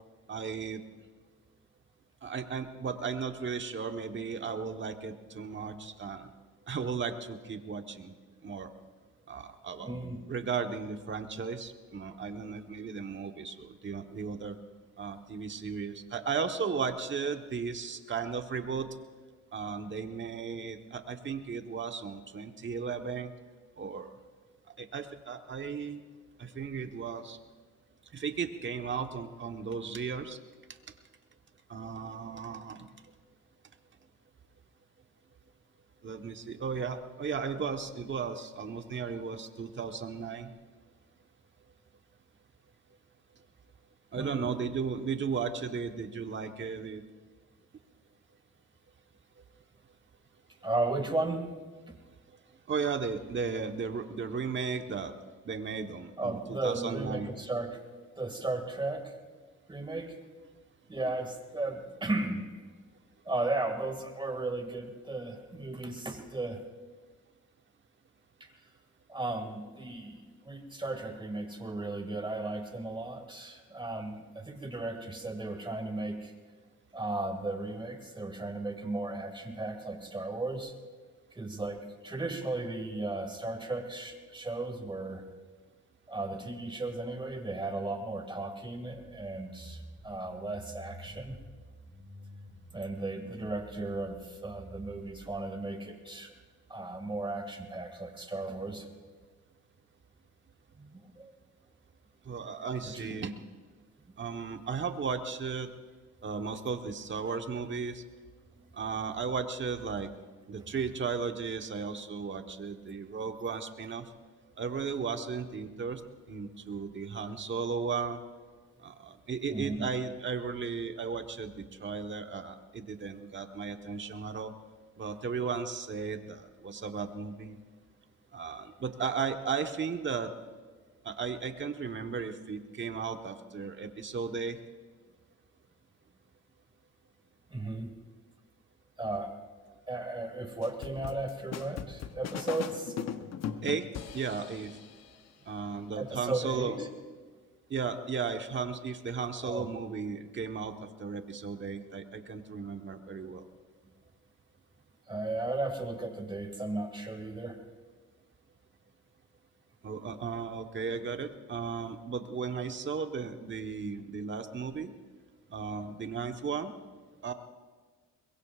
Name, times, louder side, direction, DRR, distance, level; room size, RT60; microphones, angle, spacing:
voice 1, 0.3-0.8 2.2-6.3 6.7-8.1 8.4-8.7 9.3-9.9 10.3-14.6 15.0-18.9 19.5-23.3 23.8-24.1 24.8-26.0 26.4-27.4 28.1-30.4 31.7-32.9 36.0-40.5 44.1-47.0 52.3-52.4 52.7-55.1 55.4-57.3 102.2-103.3 104.2-105.7 106.2-108.0 108.7-110.1 110.5-114.1 114.6-116.0 116.3-118.2 118.8-124.5 125.0-127.6 128.3-130.3 131.0-134.6 143.6-143.9 144.1-144.8 145.5-146.8 147.7-153.4 159.8-164.9 165.5-166.7 167.2-167.3, right 5 dB, 40° right, 6 dB, 1.3 m, -35 dB
voice 2, 9.8-10.2 44.2-44.5 50.6-51.5 51.9-52.0 56.2-57.8 58.2-59.2 59.7-60.1 60.9-62.5 63.3-66.6 68.4-68.5 69.1-76.3 76.9-80.7 81.3-85.2 86.1-91.4 92.7-96.3 96.7-98.9 100.8-101.3 102.8-103.1 104.0-104.1 108.6-108.7 119.5-119.9 126.7-126.8 137.5-137.9 139.0-139.3 139.9-143.0 146.0-146.9 149.4-149.7 155.1-157.6 165.8-165.9, right 2 dB, 15° right, 5 dB, 2.2 m, -35 dB
sound 1, 88.8-95.7, right 1 dB, 5° left, 3.9 m, -51 dB
sound 2, 140.6-144.9, left 8 dB, 60° left, 0.9 m, -38 dB
22.5 x 22.0 x 2.5 m, 1.5 s
cardioid pair, 90°, 30 cm